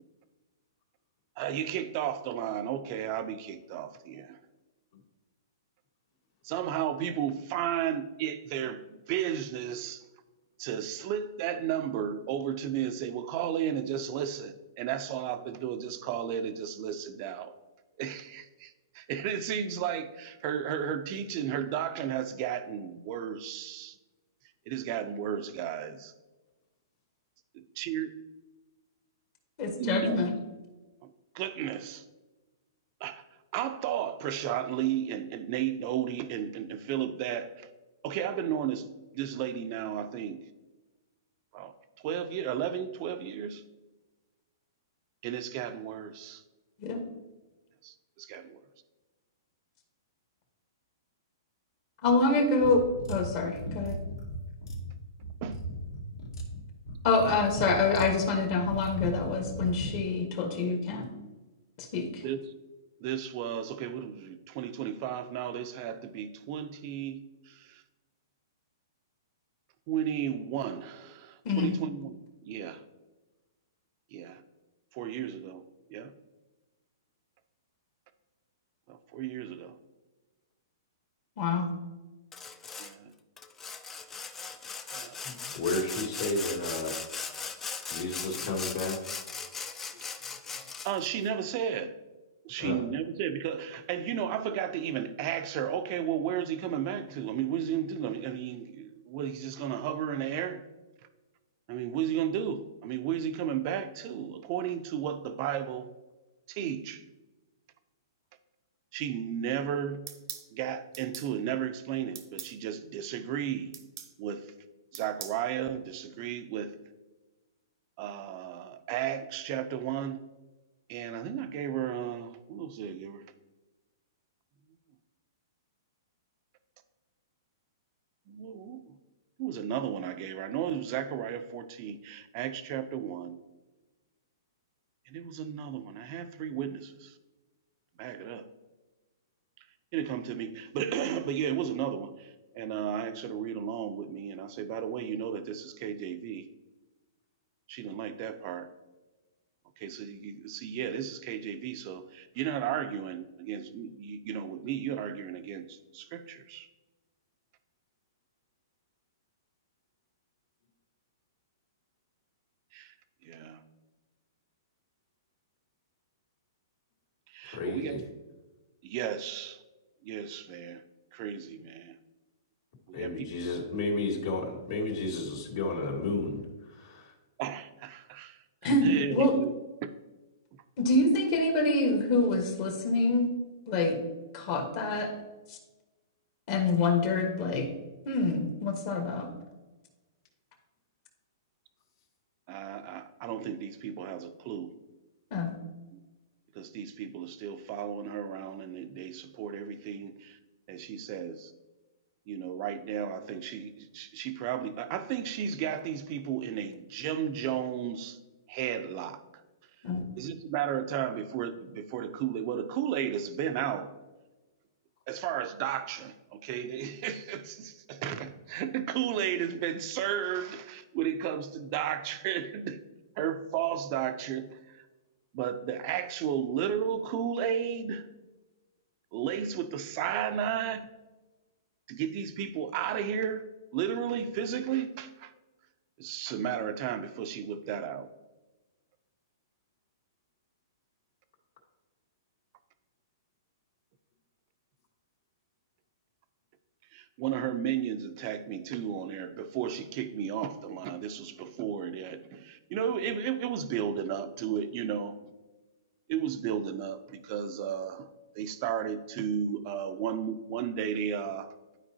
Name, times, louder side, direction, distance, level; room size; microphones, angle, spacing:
voice 1, 1.4-4.4 6.4-10.0 10.6-17.5 18.0-24.0 24.7-26.1 27.8-28.1 29.8-30.3 31.0-32.0 33.0-33.2 33.5-37.7 38.0-40.4 41.5-43.7 45.2-46.4 47.8-48.6 55.4-55.6 62.2-62.4 63.0-67.8 69.9-72.2 72.4-72.8 74.1-74.4 74.9-75.6 75.9-76.1 78.9-79.8 82.8-83.1 84.9-85.2 90.0-90.2 90.8-92.0 92.4-100.7 101.7-105.9 106.5-107.0 108.9-110.1 110.5-113.8 114.2-114.5 114.9-116.8 118.0-120.2 120.9-123.3 128.3-128.9 129.4-133.4 135.1-137.2 138.0-138.5 139.9-146.5 147.7-148.7 149.8-156.7 162.7-162.9 163.2-163.6 167.3-168.0 168.8-169.6 170.0-170.8 171.1-172.0 172.9-173.3 177.4-179.5 179.8-180.0 192.5-194.7 195.9-196.0 196.5-200.4 200.7-201.5 202.3-208.2 208.5-209.2 210.2-213.9 215.1-222.8 223.2-224.8 225.3-228.1 229.1-230.9 231.9-235.3 236.0-238.1 246.9-255.2 256.1-258.1 258.3-261.5, right 9 dB, 40° right, 0.6 m, -34 dB
voice 2, 29.6-30.3 46.8-47.0 52.0-52.8 53.1-54.0 57.0-61.1 61.8-62.2 71.4-71.7 81.4-81.7 178.6-179.3 180.8-183.3 183.7-184.0 184.3-185.1 185.5-185.6 186.5-187.7 188.0-189.3 195.3-195.5 209.8-210.0, left 3 dB, 45° left, 1.4 m, -26 dB
sound 1, 52.6-60.0, equal, 90° left, 2.4 m, -37 dB
Sawing, 82.3-82.9 83.4-91.1, left 5 dB, 15° left, 0.4 m, -39 dB
voice 3, 85.2-86.9 87.9-89.0 92.6-92.8 167.4-168.0 172.9-177.1, left 2 dB, 65° left, 2.3 m, -32 dB
sound 2, 110.1-110.5 110.9-111.3 112.2-112.5 113.7-114.1 114.9-115.4, right 9 dB, 60° right, 0.9 m, -42 dB
12.0 x 4.5 x 2.8 m
hypercardioid pair, 150°, 2 cm